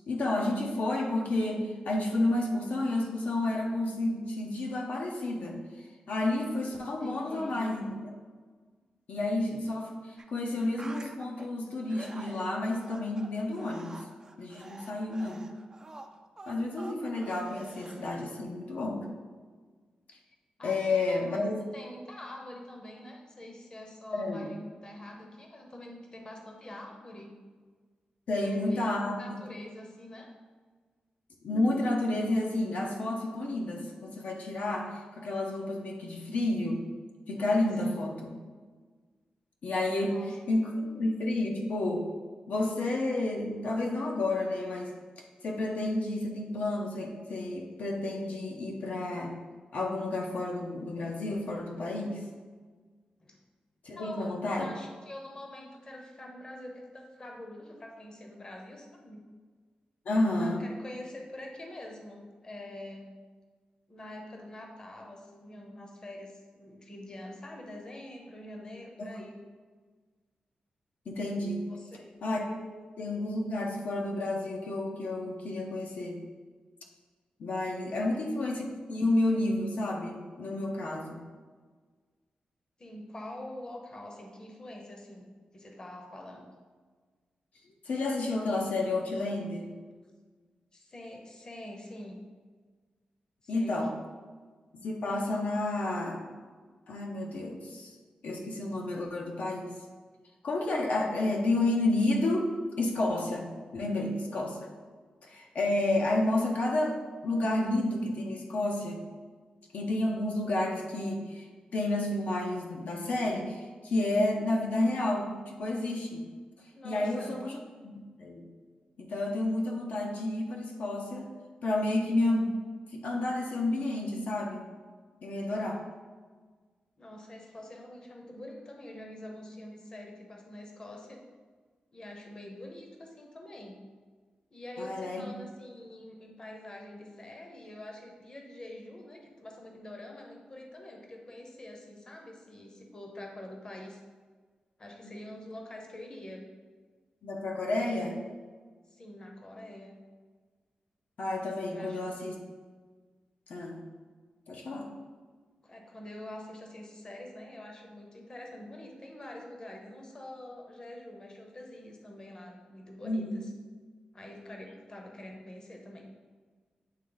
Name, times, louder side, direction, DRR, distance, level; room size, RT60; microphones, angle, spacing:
voice 1, 0.1-5.6 6.1-8.1 9.1-14.0 14.4-15.4 16.5-19.1 20.6-21.6 24.1-24.5 28.3-29.2 31.4-36.8 37.3-38.3 39.6-40.2 40.5-42.1 42.5-44.9 45.4-49.3 49.7-52.2 53.8-54.7 60.1-60.7 69.1-69.2 71.1-71.7 72.2-72.6 73.0-76.2 77.4-81.2 87.9-89.7 93.5-93.9 94.7-96.2 96.9-97.9 98.2-99.7 100.4-104.7 105.2-109.0 109.7-111.5 111.7-116.2 116.8-118.5 119.0-121.3 121.6-122.5 122.9-124.6 125.2-125.8 134.8-135.3 145.0-145.1 147.2-148.2 151.2-152.4 153.5-153.8 154.5-154.9 163.0-163.4, left 2 dB, 75° left, 0 dB, 0.7 m, -30 dB
voice 2, 7.0-7.6 20.6-27.3 28.3-30.3 37.8-38.0 40.0-40.3 53.2-53.4 53.9-59.2 60.4-63.1 63.9-69.4 71.7-72.2 78.0-78.1 82.8-86.5 90.7-92.2 93.4-93.9 116.7-117.4 127.0-131.2 131.9-133.8 134.5-144.0 144.8-146.5 148.9-150.0 151.7-152.3 155.6-163.5 164.1-166.1, left 1 dB, 30° left, 1 dB, 0.8 m, -45 dB
sound 1, 10.2-10.3 10.6-11.5 11.9-18.1, right 2 dB, 25° right, 0.4 m, -48 dB
8.1 x 3.1 x 3.9 m, 1.5 s
wide cardioid pair, 125°, 3 cm